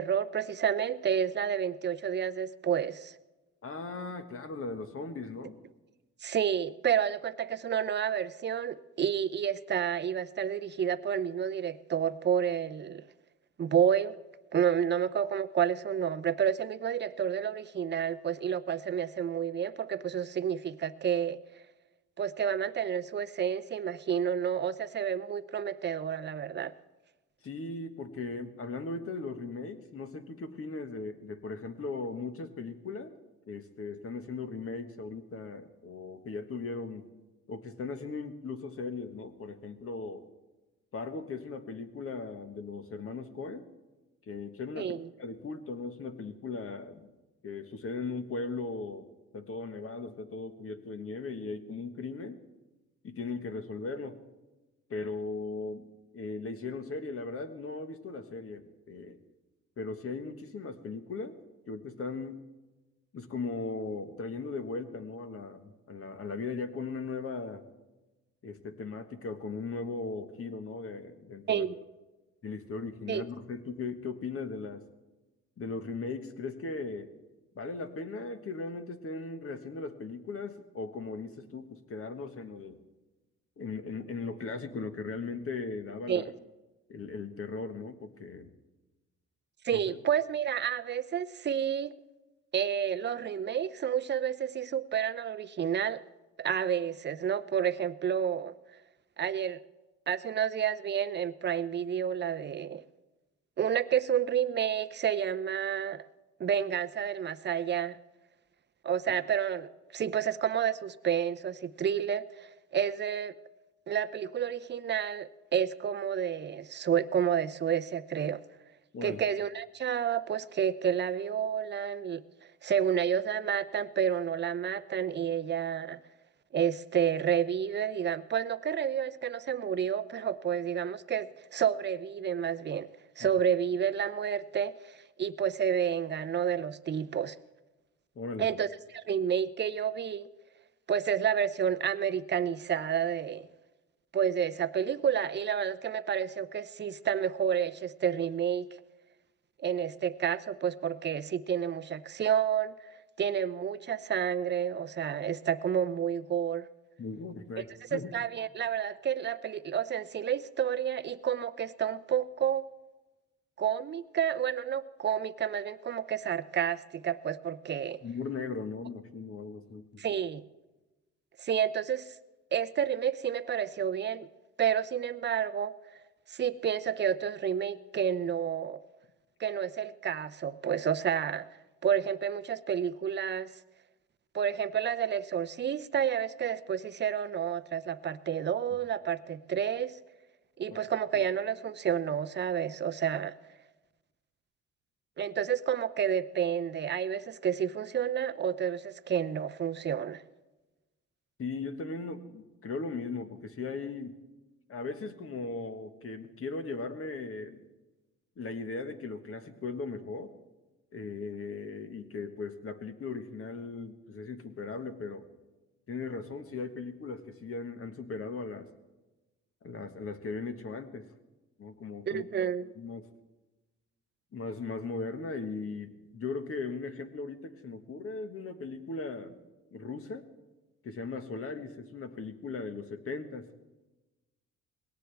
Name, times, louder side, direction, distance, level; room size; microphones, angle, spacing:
voice 1, 0.0-3.1 6.2-13.1 13.6-14.1 14.5-21.4 22.2-26.7 44.8-45.1 71.5-71.7 73.1-73.2 86.1-86.3 89.6-91.9 92.5-96.0 96.4-98.5 99.2-99.6 100.1-102.8 103.6-106.1 106.4-108.0 108.8-112.5 112.7-113.3 113.9-118.4 119.0-122.2 122.6-126.0 126.5-132.9 133.2-137.4 138.4-140.3 140.9-143.5 144.1-148.7 149.6-152.7 153.2-156.7 157.9-162.7 163.6-168.0 170.0-170.4 171.4-172.2 172.5-174.3 174.6-175.7 176.3-178.8 179.4-181.5 181.8-183.5 184.3-190.0 190.6-193.3 195.2-200.2 222.1-222.7, right 8 dB, 35° right, 0.6 m, -30 dB
voice 2, 3.6-5.5 27.4-33.1 33.5-37.1 37.5-40.2 40.9-43.7 44.3-47.1 47.4-49.1 49.3-52.4 53.0-54.2 54.9-55.9 56.1-59.2 59.8-61.4 61.7-62.4 63.1-67.6 68.4-71.6 72.4-74.8 75.6-77.1 77.5-82.8 83.6-86.2 86.9-88.5 89.7-90.0 118.9-119.2 133.2-133.3 138.1-138.5 157.0-158.1 168.0-170.0 191.1-191.2 201.4-204.2 204.7-207.6 208.4-210.3 210.9-215.3 215.9-218.7 219.6-221.1 221.6-222.2 222.7-223.1 224.3-229.4 229.7-230.3 230.8-233.5, left 4 dB, 50° left, 1.4 m, -38 dB
20.5 x 17.5 x 3.4 m
cardioid pair, 90°, 30 cm